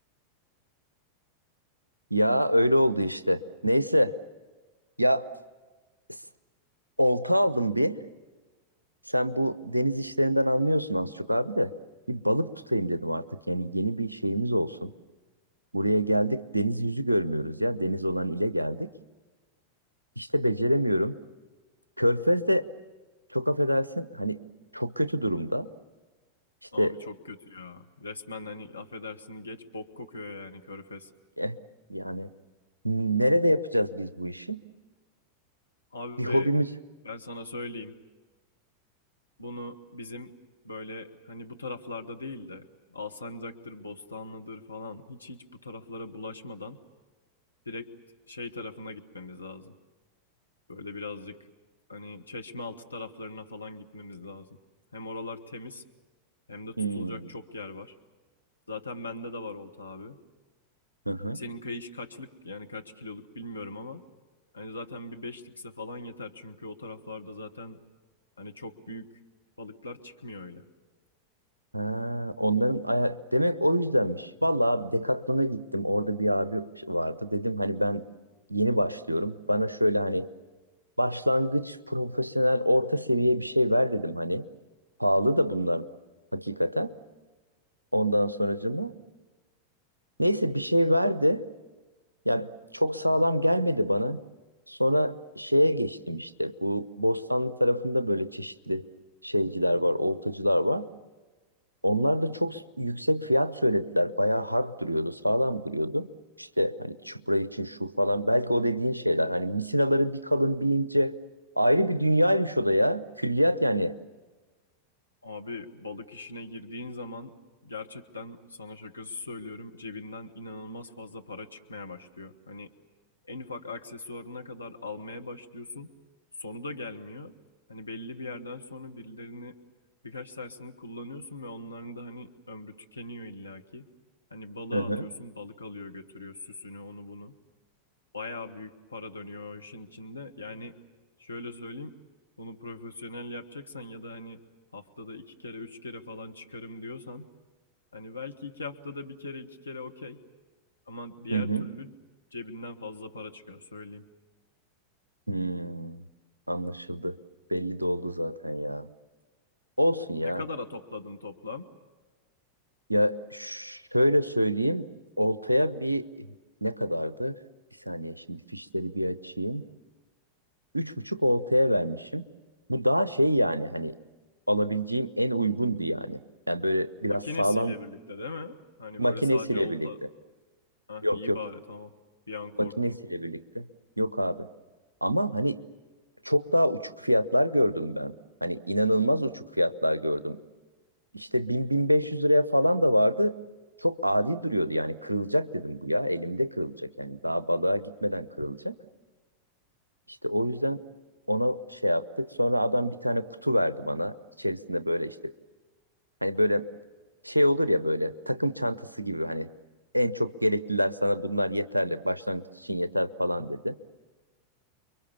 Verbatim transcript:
Ya öyle oldu işte. Neyse. Ya s- olta aldım bir. Sen bu deniz işlerinden anlıyorsun az çok abi de. Bir balık tutayım dedim artık. Yani yeni bir şeyimiz olsun. Buraya geldik. Deniz yüzü görmüyoruz ya. Deniz olan ile geldik. İşte beceremiyorum. Körfez de çok affedersin. Hani çok kötü durumda. Abi İşte çok kötü ya. Resmen hani affedersin geç bok kokuyor yani Körfez. eh, yani nerede yapacağız biz bu işi? Biz Abi hobimiz... ben sana söyleyeyim. Bunu bizim böyle hani bu taraflarda değil de Alsancak'tır, Bostanlı'dır falan hiç hiç bu taraflara bulaşmadan direkt şey tarafına gitmemiz lazım. Böyle birazcık hani Çeşmealtı taraflarına falan gitmemiz lazım. Hem oralar temiz hem de tutulacak Hmm. çok yer var. Zaten bende de var olta abi. Hı hı. Senin kayış kaçlık yani kaç kiloluk bilmiyorum ama hani zaten bir beşlikse falan yeter çünkü o taraflarda zaten hani çok büyük balıklar çıkmıyor öyle. Ha, onların aya- demek o yüzdenmiş. Vallahi abi Decathlon'a gittim. Orada bir abi vardı. Dedim hani ben yeni başlıyorum. Bana şöyle hani başlangıç profesyonel orta seviye bir şey ver dedim hani. Pahalı da bunlar hakikaten. Ondan sonracığıma. Neyse bir şey verdi. Yani çok sağlam gelmedi bana. Sonra şeye geçtim işte. Bu Bostanlı tarafında böyle çeşitli şeyciler var, oltacılar var. Onlar da çok yüksek fiyat söylediler. Bayağı hard duruyordu, sağlam duruyordu. İşte hani çupra için şu falan. Belki o dediğin şeyler. Hani misinaları bir kalın bir ince. Ayrı bir dünyaymış o da ya. Külliyat yani. Abi balık işine girdiğin zaman gerçekten sana şakası söylüyorum cebinden inanılmaz fazla para çıkmaya başlıyor. Hani en ufak aksesuarına kadar almaya başlıyorsun. Sonu da gelmiyor. Hani belli bir yerden sonra birilerini birkaç tanesini kullanıyorsun ve onların da hani ömrü tükeniyor illaki. Hani Hı balığa hı. atıyorsun balık alıyor götürüyor süsünü onu bunu. Bayağı büyük para dönüyor o işin içinde. Yani şöyle söyleyeyim, bunu profesyonel yapacaksan ya da hani haftada iki kere, üç kere falan çıkarım diyorsan, hani belki iki haftada bir kere, iki kere okey. Ama Hı diğer hı. türlü cebinden fazla para çıkar söyleyeyim. Hmm. Anlaşıldı. Belli de oldu zaten ya. Olsun Ne ya. kadara topladın toplam? Ya şöyle söyleyeyim. Oltaya bir ne kadardı? Bir saniye şimdi fişleri bir açayım. Üç buçuk oltaya vermişim. Bu daha şey yani hani alabileceğim en uygundu yani. Yani böyle biraz Makinesiyle sağlam birlikte değil mi? Hani böyle sadece makinesiyle olta. birlikte. Ha Yok iyi bari yok. tamam. Bir an korktum. Makinesiyle birlikte. Yok abi. Ama hani çok daha uçuk fiyatlar gördüm ben. Hani inanılmaz uçuk fiyatlar gördüm. İşte bin bin beş yüz liraya falan da vardı. Çok adi duruyordu yani kırılacak dedim bu ya elimde kırılacak yani daha balığa gitmeden kırılacak. İşte o yüzden ona şey yaptık. Sonra adam bir tane kutu verdi bana. İçerisinde böyle işte hani böyle şey olur ya böyle takım çantası gibi hani en çok gerekliler sana bunlar yeterli başlangıç için yeter falan dedi.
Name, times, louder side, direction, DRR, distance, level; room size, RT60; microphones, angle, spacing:
voice 1, 2.1-4.1 5.0-5.2 7.0-8.0 9.1-11.7 12.1-14.9 15.7-18.9 20.2-21.2 22.0-22.7 23.3-24.4 24.7-25.7 26.8-26.9 31.4-31.6 31.9-32.3 32.8-34.6 36.2-36.7 56.8-57.2 61.1-61.4 71.7-78.1 78.5-80.3 81.0-84.5 85.0-85.9 86.3-86.9 87.9-88.9 90.2-91.4 92.3-94.2 94.7-98.9 99.2-100.9 101.8-106.1 106.4-111.2 111.6-113.9 134.7-135.0 151.3-151.7 155.3-156.0 156.5-157.2 157.5-158.9 159.8-160.4 162.9-164.9 165.2-166.3 166.6-167.4 167.9-169.6 170.7-172.2 172.7-174.0 174.5-176.2 176.5-177.7 179.0-179.9 181.0-181.4 182.6-183.7 184.0-184.5 185.0-185.6 186.2-188.1 188.4-190.4 191.1-193.4 193.8-198.7 200.2-200.8 201.3-205.3 206.2-206.6 207.2-209.5 209.9-213.8, equal, 90° right, 16 dB, 0.7 m, -26 dB
voice 2, 26.7-31.1 35.9-36.5 37.0-38.0 39.4-40.3 40.6-46.8 47.6-47.9 48.3-49.7 50.7-51.5 51.9-54.5 54.9-55.8 56.5-57.9 58.7-60.2 61.3-64.0 64.5-67.8 68.4-69.1 69.6-70.6 115.2-117.3 117.6-122.7 123.2-125.9 126.4-127.3 127.7-129.6 130.0-133.8 134.3-137.3 138.1-140.8 141.2-141.9 142.4-144.4 144.7-147.3 147.9-150.2 150.9-151.9 152.3-154.0 160.2-161.7 177.1-180.0 180.9-181.9 182.3-183.0, left 2 dB, 80° left, 4 dB, 1.4 m, -40 dB
29.5 x 23.0 x 7.1 m, 1.3 s
figure-of-eight pair, 90°, 0 cm